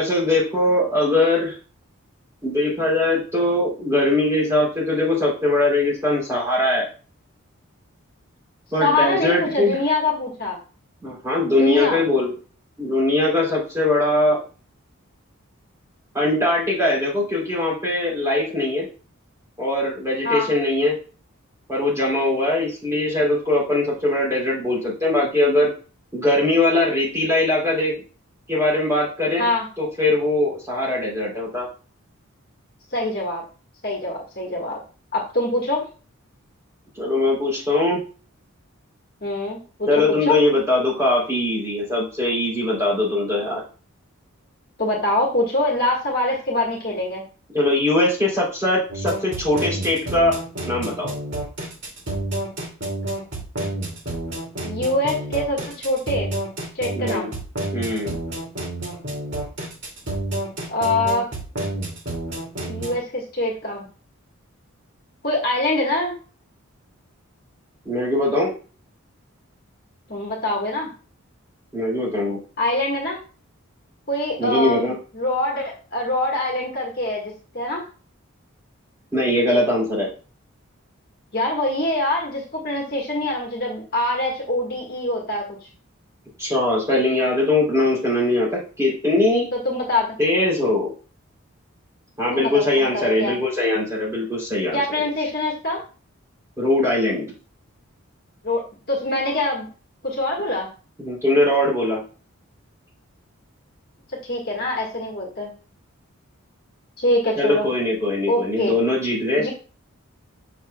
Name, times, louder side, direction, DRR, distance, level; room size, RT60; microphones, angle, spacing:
voice 1, 0.0-1.5 2.4-6.9 8.7-9.8 11.0-12.3 12.8-14.4 16.1-18.9 19.6-21.0 21.7-25.7 26.1-28.0 28.5-29.5 29.8-31.7 36.9-38.0 39.9-43.6 47.5-50.3 50.7-51.1 56.9-57.3 57.7-58.1 67.8-68.5 71.7-72.4 74.4-74.9 79.1-80.1 86.4-89.5 90.2-90.9 92.2-94.8 96.6-97.2 101.0-102.0 107.4-109.5, left 2 dB, 15° right, -6 dB, 3.0 m, -21 dB
voice 2, 8.8-10.6 11.5-12.0 20.2-20.5 29.4-29.6 32.9-33.4 33.8-34.8 35.1-35.9 39.2-40.4 44.8-47.2 54.6-56.3 56.7-57.3 60.7-61.2 62.7-63.9 65.2-66.1 70.1-70.9 72.6-73.2 74.1-77.8 81.3-85.4 89.5-90.2 92.3-93.4 94.7-95.8 98.4-99.7 100.0-100.7 104.2-105.5 107.0-107.7 108.3-108.7 109.4-109.5, left 2 dB, 45° left, -2 dB, 1.5 m, -24 dB
sound 1, 48.9-63.0, right 1 dB, 55° right, 2.3 m, -29 dB
7.1 x 6.0 x 2.2 m, 0.36 s
head